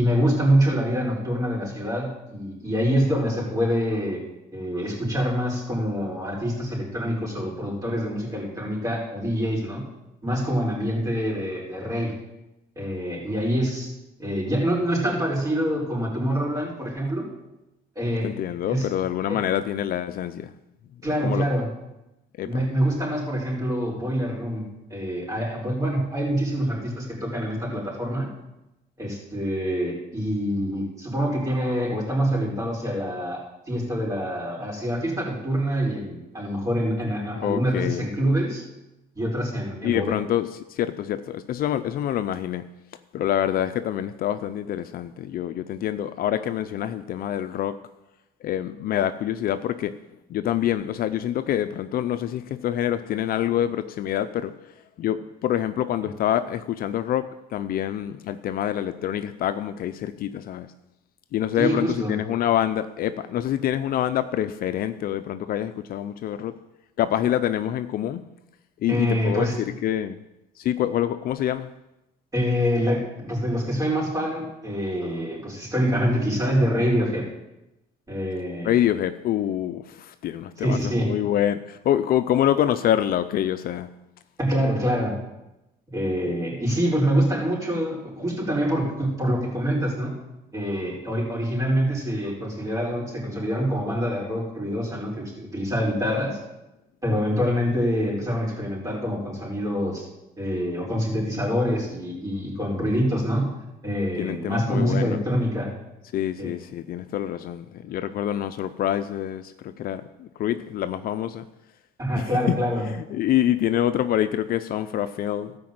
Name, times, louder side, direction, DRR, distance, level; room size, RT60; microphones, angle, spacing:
voice 1, 0.0-4.2 4.5-9.8 10.2-12.1 12.7-13.9 14.2-17.3 17.9-18.3 18.7-18.9 19.3-19.4 21.0-21.7 22.4-28.3 29.0-38.6 39.1-40.1 61.6-62.1 68.9-69.5 72.3-77.3 78.1-78.7 80.6-81.1 84.4-85.2 85.9-90.2 90.5-96.4 97.0-100.1 100.4-103.5 103.8-105.7 106.4-106.5 112.0-112.9, equal, 20° right, -3 dB, 4.9 m, -25 dB
voice 2, 18.2-20.5 21.2-21.5 22.4-22.7 37.3-38.1 39.8-42.6 43.1-47.8 48.4-49.9 50.3-54.5 55.0-60.7 61.3-66.5 67.0-68.2 68.8-69.5 69.8-70.2 70.6-71.7 78.6-83.9 104.2-105.2 106.1-111.5 112.2-112.5 112.9-115.5, left 11 dB, 60° left, 10 dB, 0.6 m, -26 dB
13.5 x 5.3 x 7.8 m, 0.92 s
cardioid pair, 115°, 18 cm